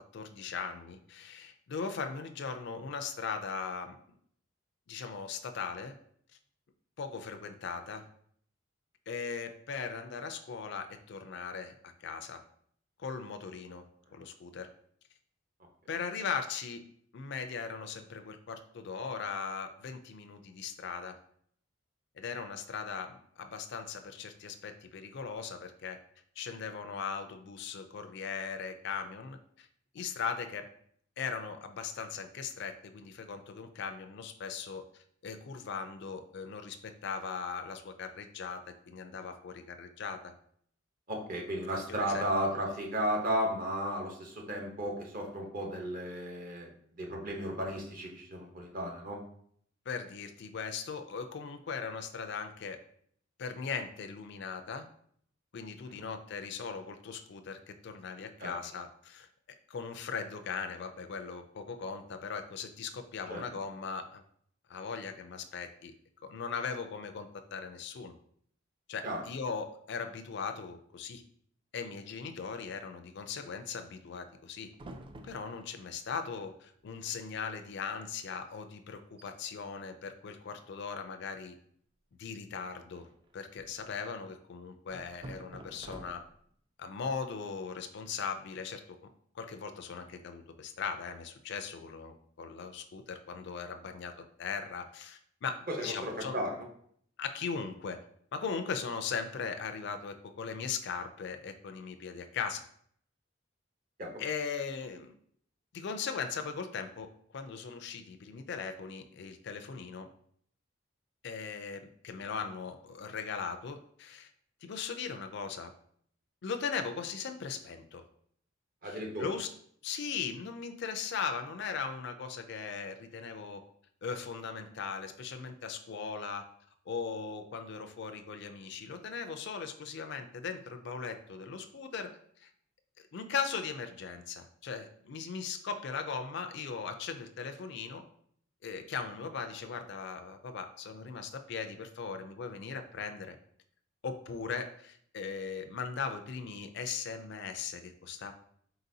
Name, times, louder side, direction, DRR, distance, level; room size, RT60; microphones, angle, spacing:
voice 1, 0.1-4.2 4.9-5.9 7.0-8.0 9.1-12.4 13.0-13.9 14.1-14.7 15.9-16.9 17.1-21.2 22.2-26.0 26.4-29.7 29.9-30.7 31.2-34.8 35.2-40.3 41.9-42.2 49.9-52.8 53.4-54.9 55.5-59.3 59.7-64.2 64.7-65.9 66.2-68.1 68.9-71.2 71.7-74.7 75.2-81.5 82.2-83.1 83.3-86.2 86.8-89.1 89.3-94.1 94.4-96.3 97.2-98.0 98.3-102.6 104.2-105.1 105.7-107.1 107.3-110.1 111.2-114.3 114.6-115.7 116.4-118.0 118.8-119.5 119.8-123.6 124.0-126.4 126.9-132.1 132.4-132.5 133.1-138.0 138.6-143.4 144.0-148.3, left 5 dB, 60° left, 7 dB, 0.4 m, -39 dB
voice 2, 41.1-46.7 47.0-49.2 55.9-56.0 58.4-58.5 63.3-63.4 69.0-69.2 95.7-96.7 104.0-104.2 118.8-119.3, equal, 45° right, 0 dB, 0.9 m, -34 dB
sound 1, 74.7-75.9 76.8-76.9 77.1-77.4 77.8-78.0 78.5-78.6 79.0-79.3 80.4-80.9 82.9-83.9 84.9-86.5, right 1 dB, 25° right, 0.3 m, -50 dB
4.0 x 3.9 x 2.7 m, 0.63 s
head